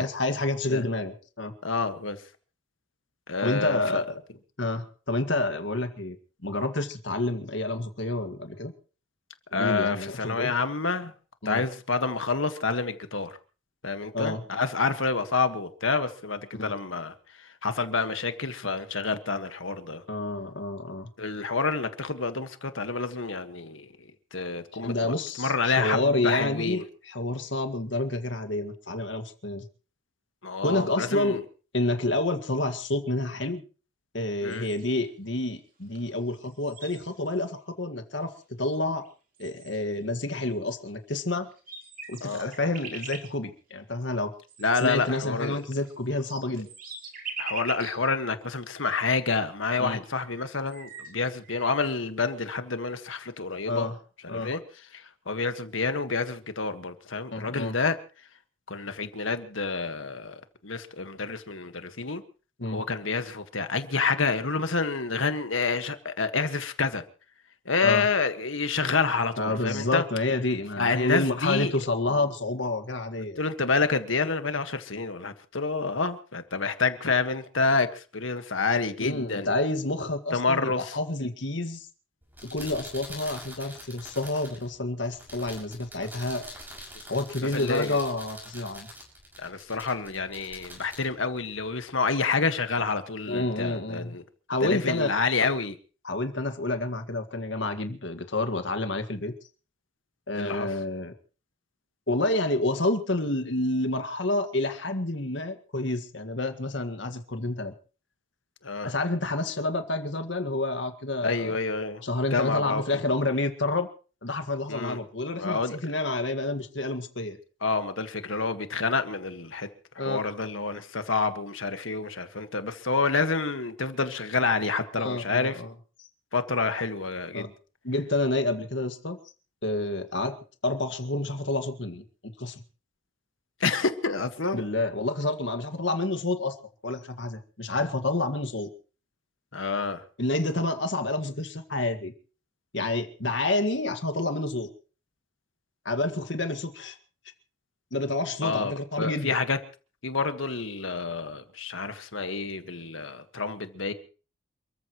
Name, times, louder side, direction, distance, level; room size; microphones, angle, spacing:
voice 1, 0.0-1.5 3.4-4.2 4.6-6.2 6.4-8.7 9.5-10.5 11.4-11.6 14.1-14.4 16.6-16.7 20.1-21.1 24.7-29.7 30.6-31.4 31.7-33.6 34.1-38.3 38.6-39.0 39.4-41.5 42.1-44.3 44.8-46.7 49.8-50.0 53.7-54.0 54.3-54.5 57.3-57.7 62.6-62.8 67.8-68.1 69.4-73.4 79.0-81.9 82.4-86.4 87.1-88.9 93.3-94.2 94.5-95.1 96.0-99.3 100.3-101.1 102.1-107.7 108.8-111.6 112.0-113.9 114.2-117.4 120.0-120.2 125.0-125.7 127.3-127.5 127.8-129.2 129.6-130.4 130.6-132.0 132.4-132.6 134.5-136.5 136.8-138.7 140.2-142.1 142.7-144.7 145.9-147.0 147.9-149.4, left 2 dB, 70° left, 1.8 m, -29 dB
voice 2, 1.6-2.2 3.3-4.0 9.5-11.1 11.4-13.3 13.8-17.1 17.6-20.0 21.2-26.8 30.4-31.4 34.4-34.7 42.2-42.4 44.6-45.6 47.4-53.9 54.2-54.6 54.9-58.0 58.7-62.2 62.7-67.0 67.6-70.0 70.8-71.7 73.4-79.5 80.3-81.0 87.5-88.0 89.4-94.2 94.6-95.7 100.4-100.7 108.6-108.9 111.2-112.0 112.3-112.8 114.7-115.0 115.4-115.8 117.6-119.7 119.9-125.6 126.3-127.5 133.6-134.7 139.5-140.0 148.4-148.7 149.0-149.6 150.0-153.9, left 4 dB, 85° left, 1.7 m, -28 dB
sound 1, 34.5-35.1 35.9-36.1 36.3-37.4 38.1-38.2 39.0-39.1 39.4-40.0 41.1-41.2 41.5-43.3 44.5-48.0 48.6-48.7 49.8-49.9 50.1-51.9, right 5 dB, 45° right, 3.8 m, -42 dB
sound 2, 82.2-92.0, equal, 10° right, 6.4 m, -45 dB
28.0 x 14.5 x 3.1 m
head